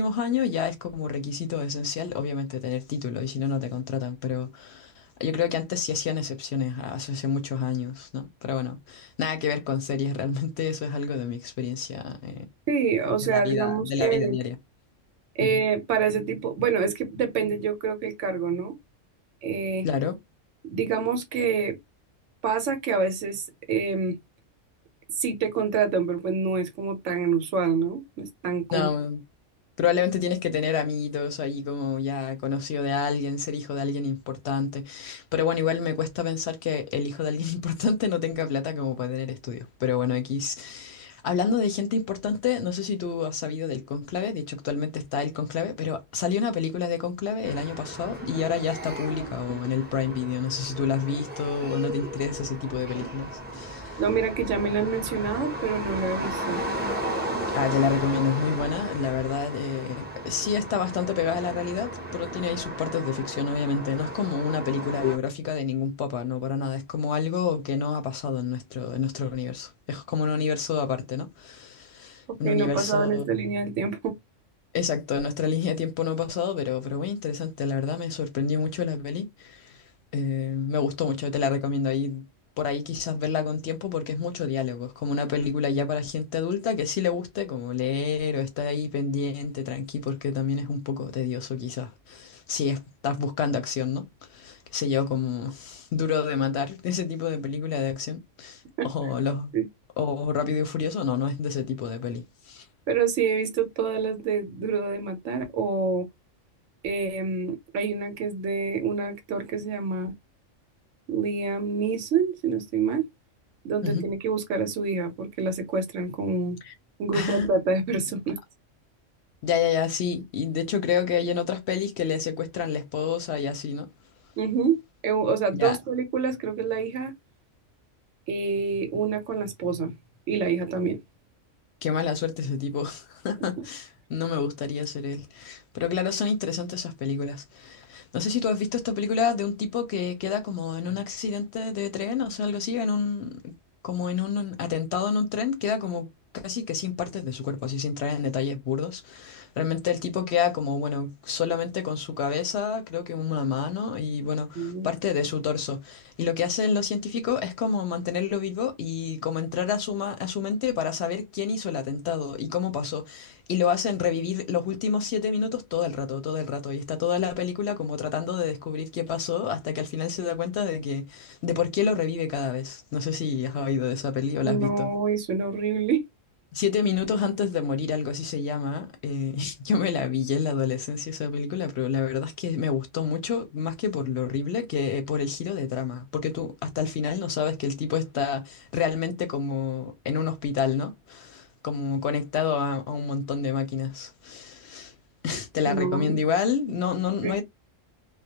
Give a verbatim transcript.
últimos años ya es como requisito esencial, obviamente tener título y si no, no te contratan, pero yo creo que antes sí hacían excepciones, hace, hace muchos años, ¿no? Pero bueno, nada que ver con series, realmente eso es algo de mi experiencia eh, Sí, o de la sea, vida, digamos de la vida que diaria. Ujú. eh, para ese tipo, bueno, es que depende, yo creo que el cargo, ¿no? Eh, Claro, digamos que pasa que a veces em, sí te contratan, pero pues no es como tan usual, ¿no? No es tan común. no, probablemente tienes que tener amiguitos ahí como ya conocido de alguien, ser hijo de alguien importante, pero bueno, igual me cuesta pensar que el hijo de alguien importante no tenga plata como para tener estudios, pero bueno, X. Hablando de gente importante, no sé si tú has sabido del Cónclave, de hecho actualmente está el Cónclave, pero salió una película de Cónclave el año pasado y ahora ya está publicado en el Prime Video, no sé si tú la has visto o no te interesa ese tipo de películas. No, mira que ya me lo han mencionado, pero no lo he visto. Ah, te la recomiendo, es muy buena, la verdad, eh, sí está bastante pegada a la realidad, pero tiene ahí sus partes de ficción, obviamente, no es como una película biográfica de ningún papa, no para nada, es como algo que no ha pasado en nuestro, en nuestro universo, es como un universo aparte, ¿no? Ok, Un no pasaba en esta universo. línea del tiempo. Exacto, en nuestra línea de tiempo no ha pasado, pero, pero muy interesante, la verdad me sorprendió mucho la peli. Eh, me gustó mucho, te la recomiendo ahí. Por ahí quizás verla con tiempo porque es mucho diálogo, es como una película ya para gente adulta que sí le guste como leer o estar ahí pendiente, tranqui, porque también es un poco tedioso quizás. Si estás buscando acción, ¿no? Qué sé yo, como Duro de Matar, ese tipo de película de acción. O, los, Sí. o Rápido y Furioso, no, no es de ese tipo de peli. Pero sí he visto todas las de Duro de Matar o em, hay una que es de un actor que se llama Liam Neeson, si no estoy mal, donde Ujú. tiene que buscar a su hija porque la secuestran con un, un grupo de trata de personas. Ya, ya, ya, sí. Y de hecho creo que hay en otras pelis que le secuestran la esposa y así, ¿no? Ujú. Eh, O sea, dos Ya. películas, creo que es la hija y una con la esposa y la hija también. Qué mala suerte ese tipo. No me gustaría ser él. Pero claro, son interesantes esas películas. No sé si tú has visto esta película de un tipo que queda como en un accidente de tren, o sea, algo así, en un, como en un atentado en un tren, queda como casi que sin partes de su cuerpo, así sin entrar en detalles burdos. Realmente el tipo queda como, bueno, solamente con su cabeza, creo que una mano y, bueno, Mm. parte de su torso. Y lo que hacen los científicos es como mantenerlo vivo y como entrar a su, ma- a su mente para saber quién hizo el atentado y cómo pasó. Y lo hacen revivir los últimos siete minutos todo el rato, todo el rato. Y está toda la película como tratando de descubrir qué pasó hasta que al final se da cuenta de que, de por qué lo revive cada vez. No sé si has oído de esa peli o la has visto. No, y suena horrible. Siete minutos antes de morir, algo así se llama. Eh, yo me la vi ya en la adolescencia esa película, pero la verdad es que me gustó mucho, más que por lo horrible, que por el giro de trama. Porque tú hasta el final no sabes que el tipo está realmente como en un hospital, ¿no? Como conectado a, a un montón de máquinas. Te la recomiendo No, igual. No, no, no ok. hay.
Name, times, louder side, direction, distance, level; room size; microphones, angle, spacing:
voice 1, 0.0-12.5 13.2-14.6 15.4-15.6 19.8-20.2 28.7-29.2 29.8-53.3 53.5-54.0 57.5-73.3 74.7-79.8 80.1-82.2 82.6-99.5 100.0-102.7 113.8-114.1 116.7-116.8 117.1-117.5 117.8-118.0 119.4-123.9 125.5-125.8 131.8-143.4 143.8-146.1 146.3-174.9 176.5-194.9 195.2-197.4, left 6 dB, 65° left, 0.8 m, -28 dB
voice 2, 12.7-14.4 15.4-18.8 19.4-19.9 20.6-21.8 22.4-24.2 25.2-28.9 54.0-56.6 72.3-74.2 98.8-98.9 99.5-99.7 102.9-106.1 106.8-110.1 111.1-113.1 113.6-116.6 117.0-118.4 124.4-127.1 128.3-129.9 130.3-131.0 154.6-154.9 174.4-176.0 195.7-196.2 197.2-197.3, right 5 dB, 75° right, 1.0 m, -26 dB
sound 1, 47.4-65.2, right 1 dB, 15° right, 0.4 m, -35 dB
2.2 x 2.1 x 2.7 m
omnidirectional pair, 1.3 m